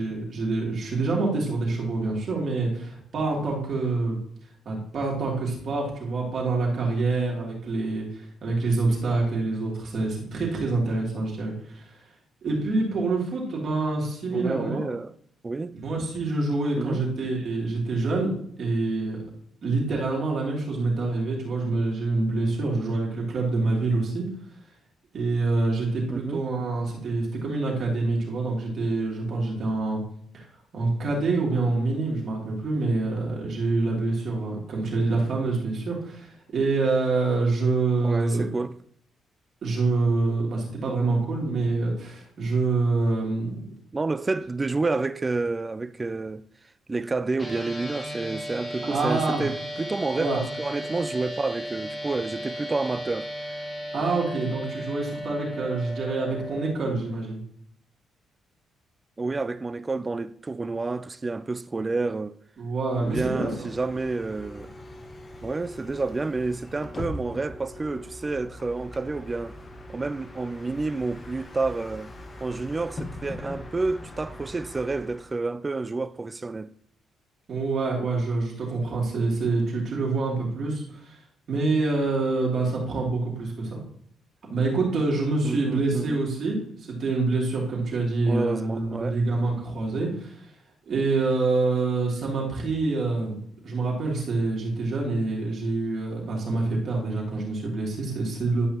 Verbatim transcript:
j'ai des- je suis déjà monté sur des chevaux, bien sûr, mais pas en tant que, euh, pas en tant que sport, tu vois, pas dans la carrière, avec les, avec les obstacles et les autres. C'est c'est très, très intéressant, je dirais. Et puis, pour le foot, ben, Ouais, ouais, similairement, euh, oui. moi aussi, je jouais quand Mhm. j'étais, j'étais jeune et littéralement la même chose m'est arrivée. Tu vois, je me- j'ai eu une blessure, je jouais avec le club de ma ville aussi. Et euh, j'étais plutôt Mhm. un, c'était, c'était comme une académie, tu vois. Donc j'étais, je pense, que j'étais en, en cadet ou bien en minime, je me rappelle plus, mais euh, j'ai eu la blessure, euh, comme tu as dit, la fameuse blessure. Et euh, Ouais, je, c'est cool. je, bah, c'était pas vraiment cool, mais euh, je, Non, le fait de jouer avec, euh, avec euh, les cadets ou bien les mineurs, c'est, c'est un peu cool. C'est- ah, C'était plutôt mon rêve parce que ouais. honnêtement, je jouais pas avec eux. Du coup, euh, j'étais plutôt amateur. Ah, ok, donc tu jouais surtout avec, euh, je dirais, avec ton école, j'imagine. Oui, avec mon école dans les tournois, tout ce qui est un peu scolaire, euh, ou Ouais, mais c'est bien bien ça. si jamais... euh, ouais, c'est déjà bien, mais c'était un peu mon rêve parce que, tu sais, être encadré ou bien ou même en minime ou plus tard euh, en junior, c'était un peu, tu t'approchais de ce rêve d'être euh, un peu un joueur professionnel. Ouais, ouais, je, je te comprends, c'est, c'est, tu, tu le vois un peu plus, mais euh, bah, ça prend beaucoup plus que ça. Bah écoute, euh, je me suis Mhm, blessé mhm. aussi, c'était une blessure, comme tu as dit, euh, Heureusement, dans le ouais. ligament croisé, et euh, ça m'a pris, euh, je me rappelle, c'est, j'étais jeune et j'ai eu, euh, bah, ça m'a fait peur déjà quand je me suis blessé, c'est c'est le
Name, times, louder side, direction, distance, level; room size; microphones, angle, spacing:
voice 1, 0.0-4.2 4.6-12.0 12.4-14.9 15.8-18.3 18.6-19.2 19.6-24.3 25.1-30.0 30.3-30.4 30.7-38.5 39.6-43.5 48.8-49.5 50.1-50.4 53.9-57.4 62.6-63.7 77.5-81.2 81.5-83.8 84.5-90.5 90.9-93.4 93.6-98.7, right 3 dB, 55° right, 3.0 m, -26 dB
voice 2, 14.3-15.1 15.4-15.8 16.8-17.0 26.1-26.4 38.0-38.7 40.9-41.1 43.9-46.4 46.9-53.3 59.2-62.4 63.0-64.7 65.4-69.6 69.9-72.1 72.4-76.7 85.4-86.2 88.3-89.2, right 3 dB, 25° right, 0.3 m, -29 dB
sound 1, 47.4-56.7, equal, 10° left, 2.5 m, -35 dB
Bus, 62.9-75.3, left 1 dB, 30° left, 1.0 m, -41 dB
11.0 x 5.5 x 3.0 m
cardioid pair, 90°, 0 cm